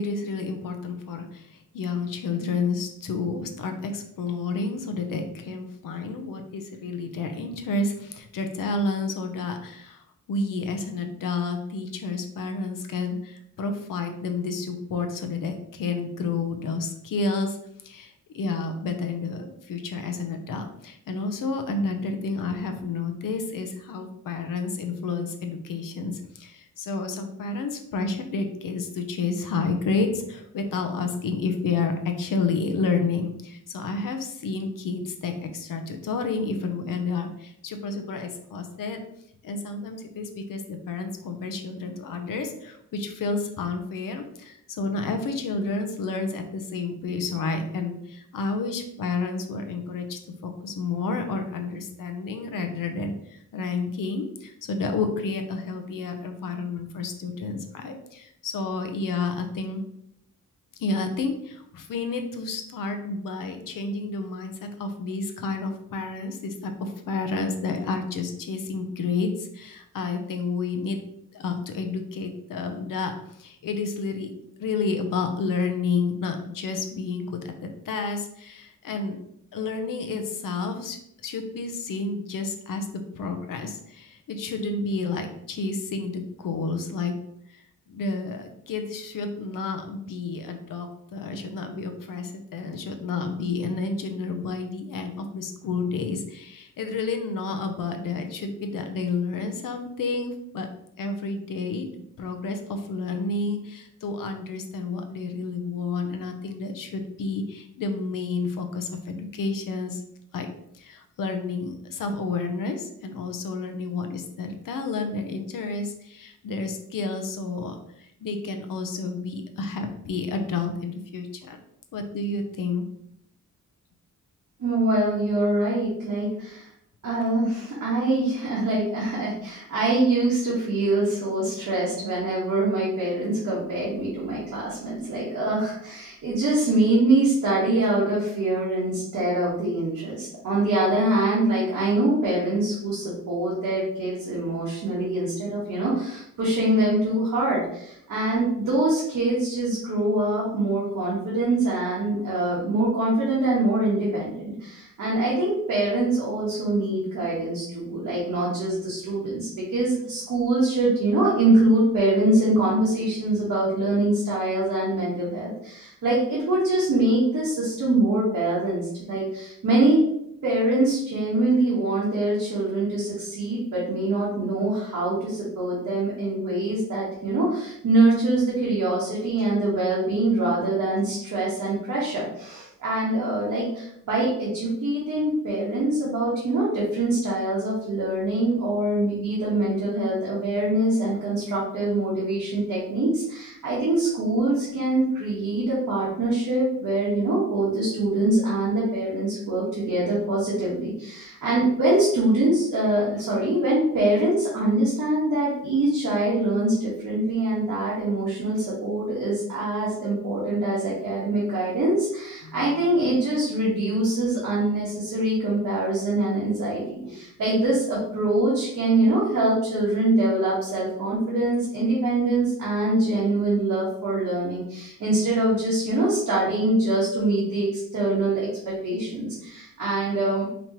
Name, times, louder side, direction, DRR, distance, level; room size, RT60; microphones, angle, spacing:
voice 1, 0.0-10.0 10.3-17.6 17.8-39.0 39.4-59.8 60.8-71.0 71.3-74.3 74.6-79.2 79.5-81.0 81.2-82.9 83.1-87.1 87.5-100.7 101.0-101.9 102.2-110.0 110.3-121.6 121.9-122.9 212.4-212.7, left 4 dB, 85° left, 6 dB, 0.7 m, -30 dB
voice 2, 124.6-126.7 127.0-170.0 170.4-230.5, right 2 dB, 65° right, -7 dB, 1.5 m, -24 dB
5.2 x 3.0 x 3.0 m, 0.73 s
wide cardioid pair, 175°, 32 cm